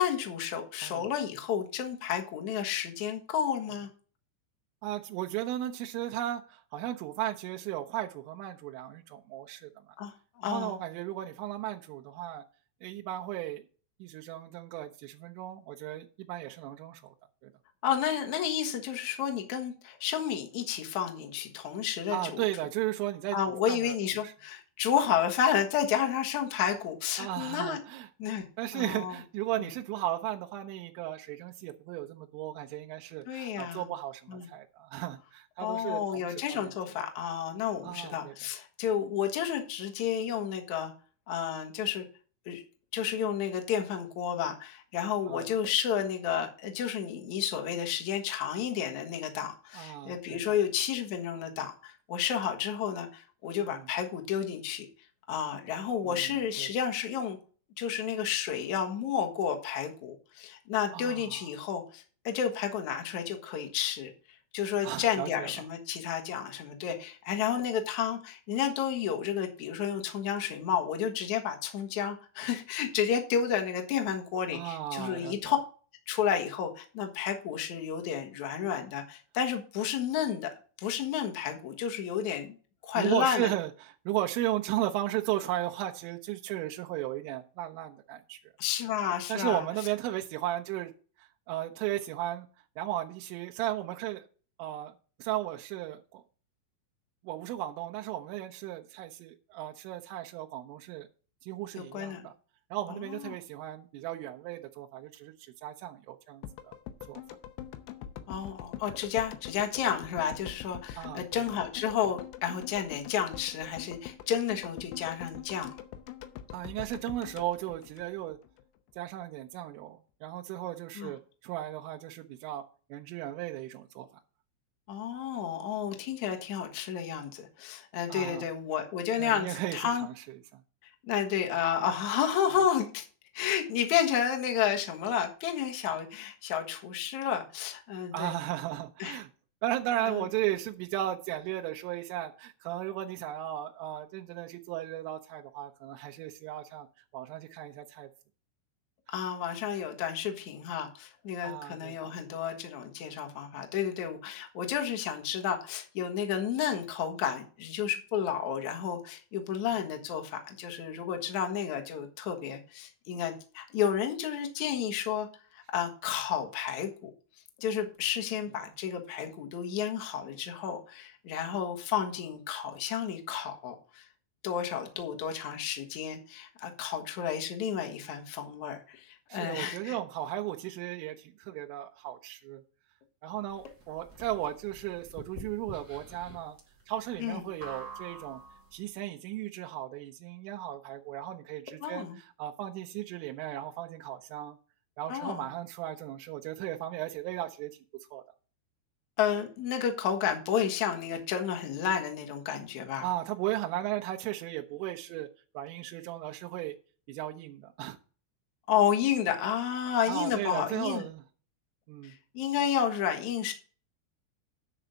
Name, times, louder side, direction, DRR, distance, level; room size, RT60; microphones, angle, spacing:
voice 1, 0.0-3.9 10.0-10.8 17.8-22.4 23.3-27.8 28.2-28.4 28.7-29.2 29.6-29.7 33.3-33.9 34.3-34.5 35.6-40.9 41.3-42.1 42.5-42.6 42.9-54.9 55.3-57.4 57.8-75.6 76.1-80.5 80.8-82.5 82.8-83.5 88.6-89.6 101.9-102.3 102.9-103.3 108.3-115.7 121.0-121.1 124.9-130.1 131.0-133.1 133.3-138.3 139.0-139.2 140.0-140.3 149.1-165.3 165.5-167.1 167.6-174.0 174.4-180.0 187.2-187.4 191.8-192.2 195.1-195.5 199.2-203.1 208.7-211.0 212.0-213.5, left 9 dB, 70° left, 3 dB, 1.7 m, -31 dB
voice 2, 4.8-9.7 10.5-12.4 12.8-13.6 14.0-17.0 17.4-17.5 22.1-23.4 23.7-24.0 27.2-28.1 28.6-36.7 37.8-38.4 45.3-45.5 49.8-50.5 53.7-53.9 56.1-56.7 60.9-61.3 64.8-65.5 74.5-75.5 83.0-88.4 89.3-90.9 91.2-92.5 92.8-94.2 94.6-94.9 95.2-96.2 97.3-101.1 101.4-102.3 102.7-105.3 105.6-106.7 107.1-107.2 111.0-111.4 116.5-118.4 119.0-124.1 128.1-128.5 129.2-130.1 138.1-139.3 139.6-146.9 147.1-148.1 151.4-152.1 179.3-182.6 183.2-186.6 186.9-188.4 188.7-194.6 195.0-197.8 198.1-198.2 203.0-205.3 205.6-206.7 207.1-208.0 210.1-211.2 211.9-212.2, right 14 dB, 85° right, 1 dB, 3.3 m, -35 dB
sound 1, 106.4-118.6 118.9-119.0, left 11 dB, 85° left, 2.5 m, -44 dB
sound 2, 183.5-188.8, right 2 dB, 35° right, 1.5 m, -46 dB
9.8 x 5.1 x 6.9 m, 0.39 s
omnidirectional pair, 5.7 m